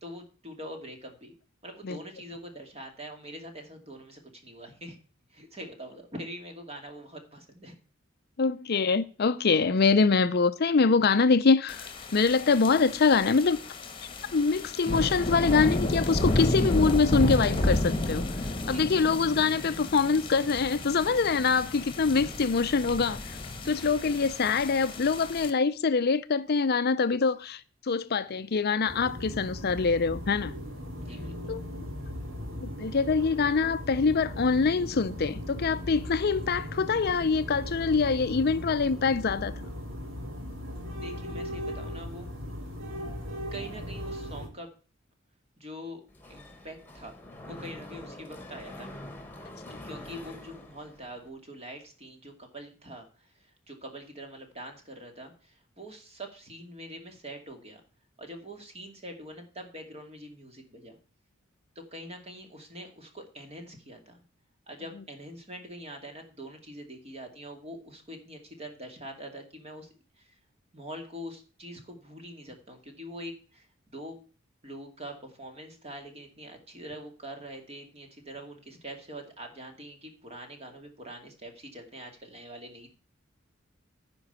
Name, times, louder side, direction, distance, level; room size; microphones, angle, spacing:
voice 1, 0.0-1.3 1.6-5.0 5.3-7.8 18.6-18.9 23.6-24.1 31.0-31.5 41.0-42.3 43.5-44.7 45.6-46.0 46.3-47.2 47.5-48.9 49.8-57.8 58.2-61.0 61.9-64.2 64.7-69.9 70.2-70.3 70.7-74.2 74.6-82.9, right 1 dB, 30° right, 2.4 m, -44 dB
voice 2, 8.4-13.6 14.3-18.3 18.7-23.4 23.7-30.5 31.5-31.6 32.6-39.5 49.7-49.8, left 4 dB, 50° left, 0.5 m, -24 dB
sound 1, 11.7-25.5, left 1 dB, 25° left, 1.4 m, -31 dB
sound 2, 28.9-44.5, left 1 dB, 80° right, 3.4 m, -38 dB
Mechanisms, 46.1-51.3, left 1 dB, 10° left, 1.9 m, -45 dB
9.9 x 5.3 x 8.1 m
head